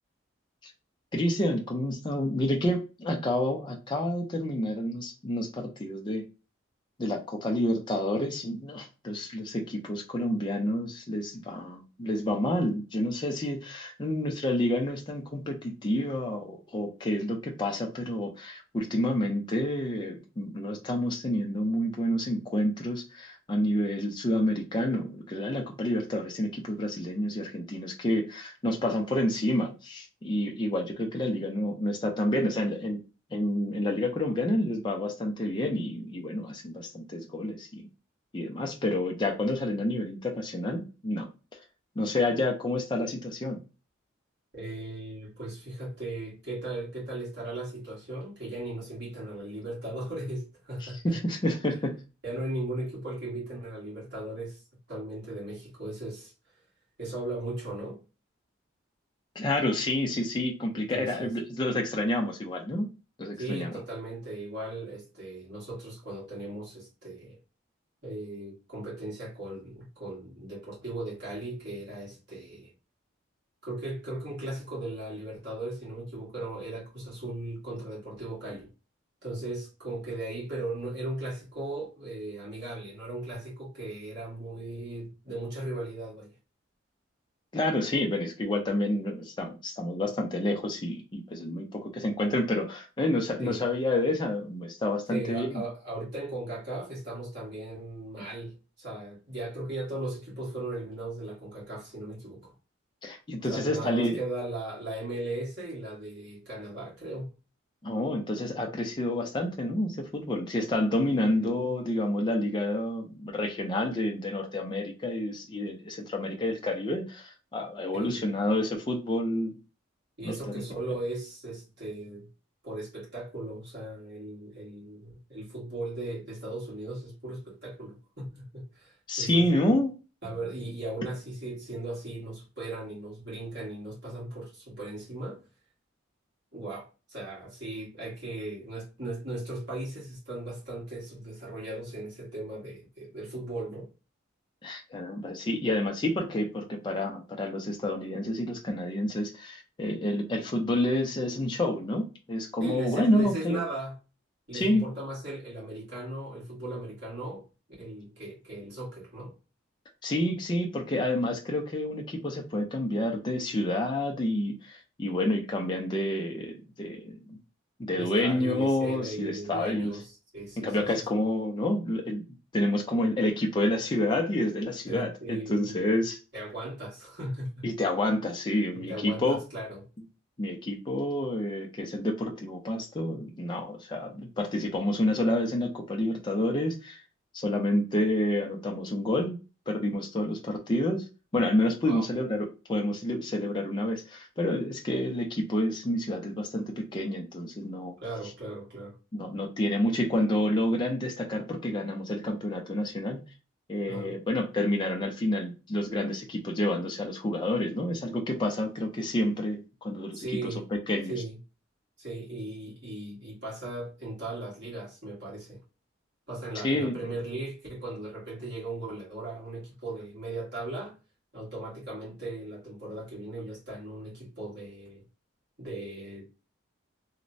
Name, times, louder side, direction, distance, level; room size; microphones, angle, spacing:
voice 1, 1.1-6.2 7.0-33.0 33.3-37.8 38.3-41.3 42.0-43.6 50.8-52.0 59.4-62.9 63.2-63.8 87.5-95.6 103.0-104.1 107.8-119.6 120.2-120.6 129.1-129.9 144.6-153.6 154.5-154.9 160.0-167.4 167.8-170.0 170.6-172.2 172.5-176.2 177.6-179.4 180.4-187.0 187.3-189.4 189.7-191.0 191.3-198.0 199.1-203.2 203.7-211.1 216.6-217.0, left 1 dB, 25° left, 0.4 m, -29 dB
voice 2, 44.5-51.2 52.2-54.6 54.9-56.3 57.0-58.0 60.7-61.3 63.4-67.4 68.0-72.7 73.6-78.7 79.2-86.3 93.4-93.7 95.1-102.5 103.5-107.3 111.4-111.7 117.9-118.2 120.2-122.3 122.6-129.5 130.2-135.4 136.5-143.9 152.6-153.9 154.5-157.5 157.8-159.3 167.9-170.9 174.9-175.9 176.3-177.7 178.7-179.8 191.8-192.1 198.0-199.0 203.9-204.1 210.1-210.6 211.1-211.4 212.0-215.6 216.3-221.0 221.3-225.0 225.6-226.3, right 2 dB, 55° right, 1.6 m, -37 dB
3.0 x 2.1 x 2.5 m
head